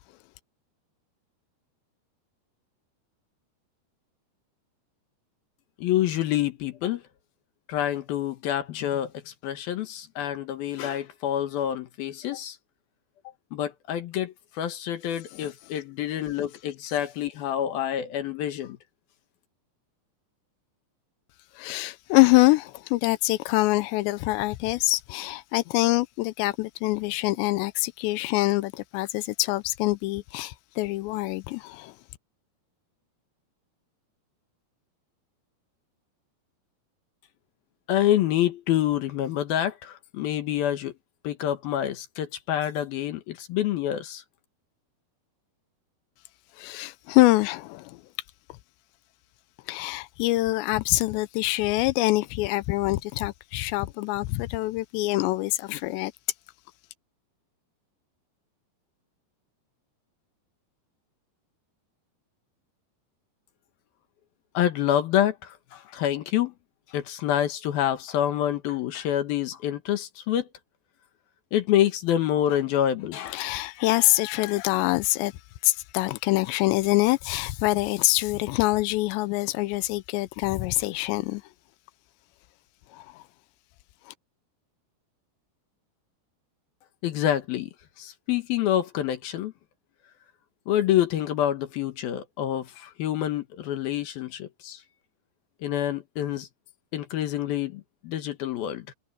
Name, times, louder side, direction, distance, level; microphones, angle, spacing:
voice 1, 5.8-7.0 7.7-12.6 13.5-18.8 37.9-40.9 41.2-44.2 64.5-66.5 66.9-70.5 71.5-73.4 87.0-87.7 88.0-89.5 90.7-94.8 95.6-96.5 96.9-98.9, left 11 dB, 65° left, 2.9 m, -27 dB
voice 2, 21.6-31.9 46.6-48.0 49.7-56.1 73.3-75.3 75.6-81.4 82.9-83.2 84.1-84.2, left 20 dB, 90° left, 2.9 m, -25 dB
omnidirectional pair, 5.0 m